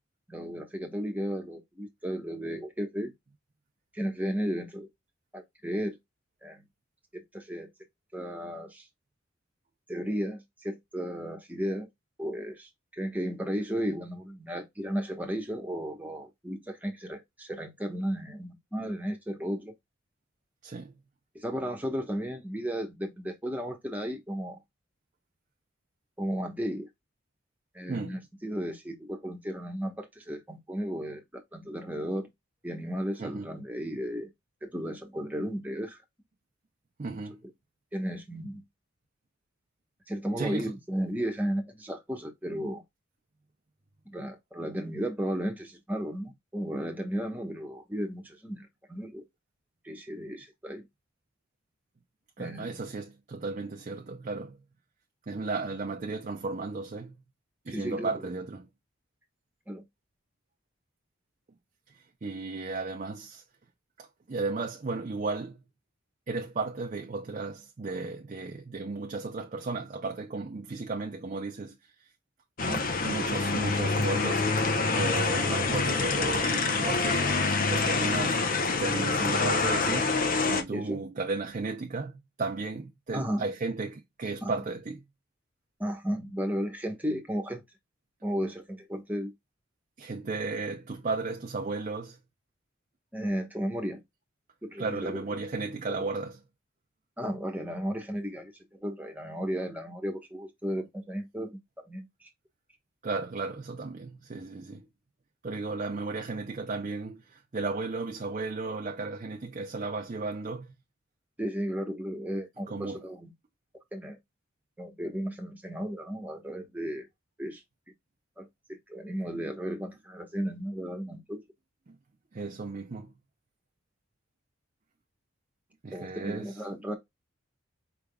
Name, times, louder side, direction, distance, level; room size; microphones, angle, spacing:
voice 1, 0.3-3.1 3.9-4.9 5.3-6.0 6.4-6.6 7.1-7.7 8.1-8.8 9.9-11.9 12.2-19.7 21.3-24.6 26.2-26.9 27.7-32.3 32.6-34.3 34.6-36.0 37.9-38.6 40.1-42.8 44.1-49.2 49.8-50.9 52.4-52.7 57.7-58.1 59.7-59.8 72.7-72.8 80.7-81.0 83.1-83.5 84.4-84.5 85.8-87.6 88.2-89.3 93.1-94.0 94.6-95.2 95.9-96.0 97.2-102.1 111.4-113.3 113.9-114.2 114.8-117.1 117.4-117.6 118.4-121.4 125.9-126.9, equal, 10° right, 1.1 m, -34 dB
voice 2, 20.6-20.9 27.9-28.2 33.2-33.5 37.0-37.4 40.4-40.7 52.4-54.6 55.3-57.2 57.6-58.7 61.9-63.4 64.0-65.6 66.3-72.1 73.0-74.5 74.9-78.4 78.8-80.2 80.5-85.0 90.0-92.2 94.8-96.4 103.0-104.9 105.4-110.7 112.7-113.0 121.9-122.0 122.3-123.1 125.8-126.6, right 3 dB, 40° right, 0.5 m, -34 dB
sound 1, 72.6-80.6, left 3 dB, 45° left, 0.7 m, -26 dB
5.0 x 3.4 x 2.2 m
head